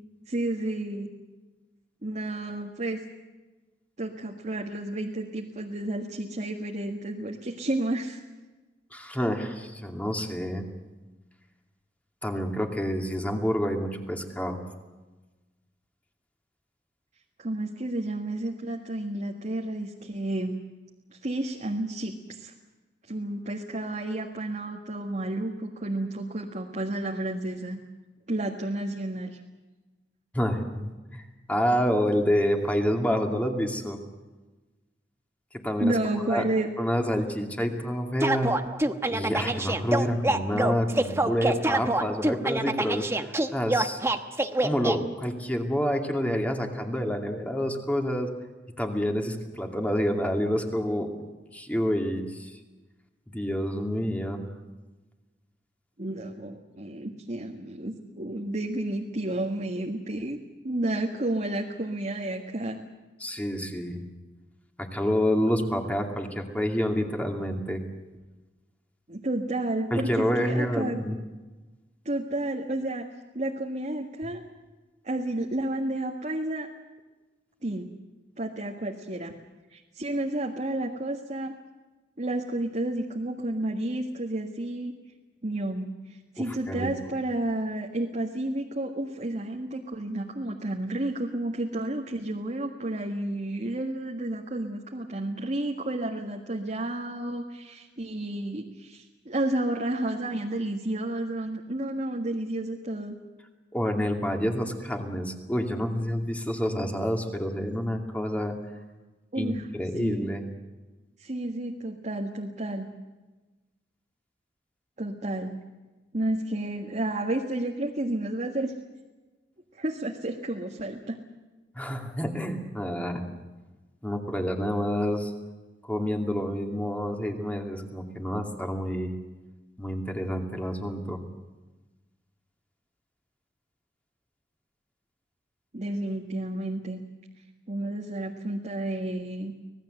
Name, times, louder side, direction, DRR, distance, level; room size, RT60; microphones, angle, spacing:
voice 1, 0.3-1.1 2.0-3.0 4.0-8.2 17.4-20.6 21.2-22.5 23.1-27.8 28.3-29.4 35.8-36.7 56.0-60.4 60.6-62.8 69.1-71.0 72.0-73.1 73.3-74.4 75.0-76.7 77.6-77.9 78.4-79.4 79.7-81.5 82.2-84.9 85.4-103.2 109.3-109.7 110.0-110.3 111.2-112.9 115.0-115.5 116.1-118.7 119.8-121.2 135.7-137.0 137.7-139.5, right 1 dB, 40° right, 0 dB, 1.7 m, -31 dB
voice 2, 8.9-10.6 12.2-14.6 30.3-34.0 35.6-36.0 36.3-36.5 36.8-38.5 39.1-44.0 44.6-48.3 48.8-51.1 51.5-52.6 53.3-54.4 63.2-64.0 64.8-67.8 69.9-71.2 86.4-86.9 103.7-108.6 109.4-110.5 121.8-123.2 124.0-125.3 125.8-129.1 129.8-131.2, equal, 10° left, 3 dB, 2.5 m, -28 dB
sound 1, 38.2-45.0, right 2 dB, 15° right, 1.1 m, -26 dB
25.5 x 18.5 x 7.9 m, 1.2 s
head